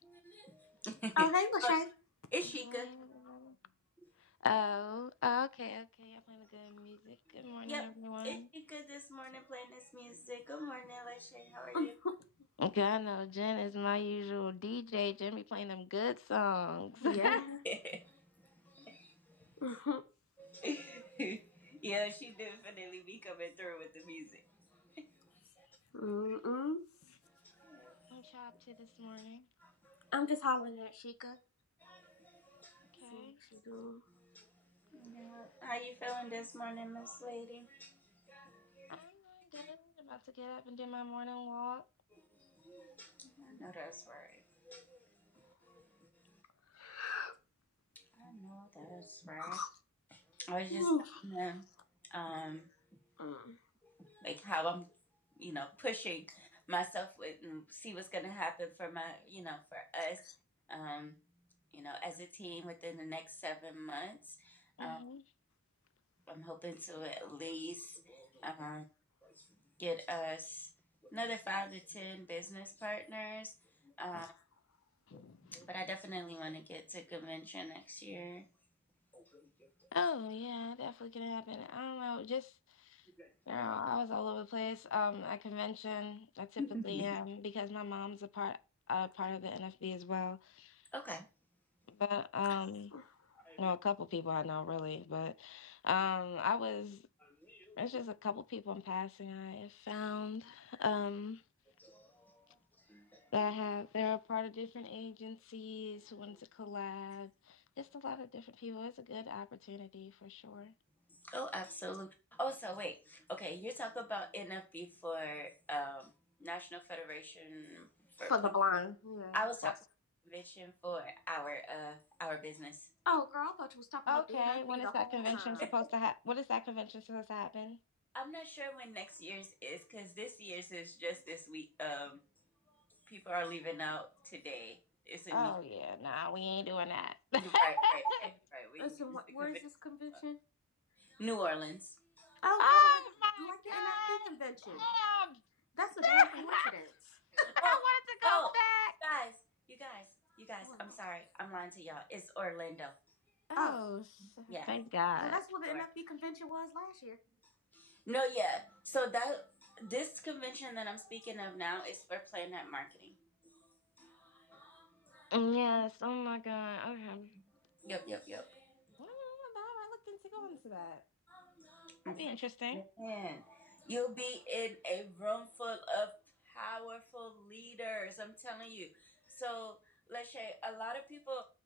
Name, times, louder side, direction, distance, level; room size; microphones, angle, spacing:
voice 1, 0.0-1.3 1.6-1.7 2.3-2.9 7.5-7.9 8.2-11.9 17.6-18.2 18.6-19.5 20.4-24.4 24.9-25.3 25.6-25.7 27.4-28.8 29.6-30.0 31.8-33.0 33.7-33.8 34.2-34.5 34.9-38.0 38.3-39.0 39.5-39.7 42.1-45.0 45.4-46.1 47.9-49.6 50.1-50.9 51.2-51.6 52.1-52.7 53.8-55.0 55.4-60.2 60.7-61.1 61.7-65.0 66.3-68.8 69.2-69.4 69.8-70.7 71.0-73.5 73.8-74.3 75.1-75.2 75.5-78.5 79.1-79.7 83.2-83.3 86.6-87.1 90.9-91.3 93.4-93.6 97.2-97.8 101.8-102.5 102.9-103.3 111.2-116.1 116.4-117.9 118.2-118.3 119.3-119.7 120.3-122.9 128.1-132.2 133.1-134.8 135.1-135.5 137.4-139.6 140.1-140.2 141.0-142.4 144.7-144.8 147.6-147.8 148.2-148.5 149.0-149.3 149.7-150.1 150.4-152.9 154.2-154.7 155.7-155.8 157.7-163.1 163.4-163.6 164.0-165.3 167.3-167.4 167.8-169.1 170.3-170.9 171.3-172.3 172.7-176.1 176.4-179.8 180.1-181.4, equal, 10° left, 1.6 m, -43 dB
voice 2, 1.2-1.9 11.7-12.2 12.6-12.7 17.0-17.6 19.6-20.0 25.9-26.8 30.1-31.4 33.1-34.0 46.7-47.3 49.4-49.7 50.7-51.2 53.2-53.6 74.1-74.3 92.9-93.0 118.2-119.4 123.1-124.0 124.3-125.6 138.8-140.4 142.4-142.8 143.4-144.8 145.8-146.9 147.4-147.5 150.6-150.8 153.6-153.8 155.2-157.2, left 4 dB, 85° left, 1.0 m, -37 dB
voice 3, 2.8-3.4 4.4-8.5 12.6-17.4 28.1-29.4 33.0-33.4 38.9-41.8 64.8-65.2 75.1-75.4 79.9-82.5 83.5-88.6 88.9-90.7 91.9-92.9 93.6-97.0 97.8-101.4 103.3-107.3 107.8-110.7 119.6-119.7 124.1-127.8 135.3-138.2 142.6-144.3 144.6-145.4 146.0-146.8 147.6-148.9 153.5-154.0 154.4-155.4 165.3-167.3 169.0-171.0 172.1-172.8, left 6 dB, 60° left, 0.5 m, -36 dB
6.6 x 6.1 x 6.2 m
head